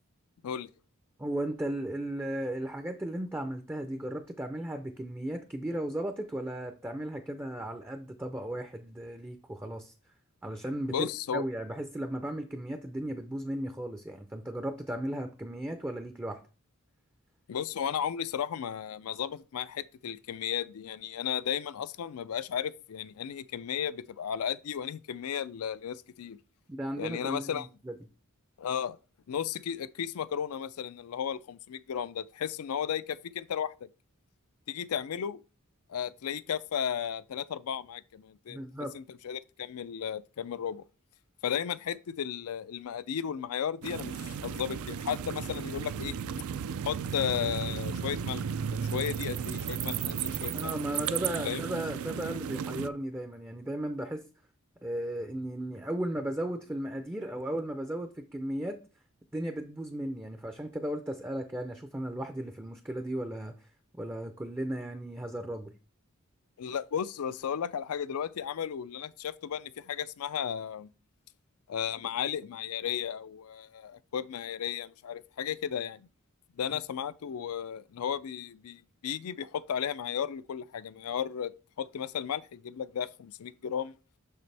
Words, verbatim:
قول لي. هو انت ال ال الحاجات اللي انت عملتها دي جربت تعملها بكميات كبيرة وظبطت، ولا بتعملها كده على قد طبق واحد ليك وخلاص؟ علشان بتفرق بص قوي، هو يعني بحس لما بعمل كميات الدنيا بتبوظ مني خالص يعني. فانت جربت تعملها بكميات ولا ليك لوحدك؟ بص هو انا عمري صراحه ما ما ظبطت معايا حته الكميات دي. يعني انا دايما اصلا ما بقاش عارف يعني انهي كميه بتبقى على قدي وانهي كميه ل- لناس كتير. ده عندنا يعني انا كلنا مثلا المشكلة دي. اه نص كي- كيس مكرونه مثلا اللي هو ال خمسمية جرام ده، تحس ان هو ده يكفيك انت لوحدك. تيجي تعمله آه تلاقيه كفى ثلاثة أربعة معاك كمان، ت- تحس بالظبط. انت مش قادر تكمل آه، تكمل ربع. فدايما حته ال- المقادير والمعيار دي انا مش مش هتظبط فيها. حتى مثلا يقول لك ايه، حط آه، شويه ملح. طب شويه دي قد ايه؟ شويه ملح قد ايه؟ شويه اه، ملح ما أنا ده بقى ده فاهم؟ بقى ده بقى اللي بيحيرني دايما يعني. دايما بحس آه اني اني اول ما بزود في المقادير او اول ما بزود في الكميات الدنيا بتبوظ مني يعني. فعشان كده قلت اسالك يعني، اشوف انا لوحدي اللي في المشكله دي ولا ولا كلنا يعني هذا الرجل. لا بص، بس اقول لك على حاجه. دلوقتي عملوا اللي انا اكتشفته بقى، ان في حاجه اسمها آه، معالق معياريه او آه، اكواب معياريه، مش عارف حاجه كده يعني. ده انا سمعته آه، ان هو بي بي بيجي بيحط عليها معيار لكل حاجه. معيار تحط مثلا ملح يجيب لك ده خمسمية جرام،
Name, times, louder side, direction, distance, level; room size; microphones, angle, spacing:
voice 1, 1.2-9.9 10.4-16.4 26.7-27.9 38.5-38.9 50.5-54.2 54.8-58.8 59.3-63.5 64.0-65.7, right 1 dB, 10° right, 0.4 m, -35 dB
voice 2, 10.9-11.4 17.5-26.4 27.0-27.7 28.6-29.0 29.3-33.9 34.7-35.4 35.9-38.6 38.9-40.8 41.4-46.1 46.8-48.4 48.9-50.7 51.4-51.6 66.6-70.9 71.7-76.1 76.6-81.5 81.8-83.9, left 8 dB, 85° left, 0.4 m, -34 dB
Ambiance Atmosphere Cave Loop Stereo, 43.8-52.9, right 7 dB, 75° right, 0.4 m, -34 dB
6.6 x 6.1 x 3.3 m
head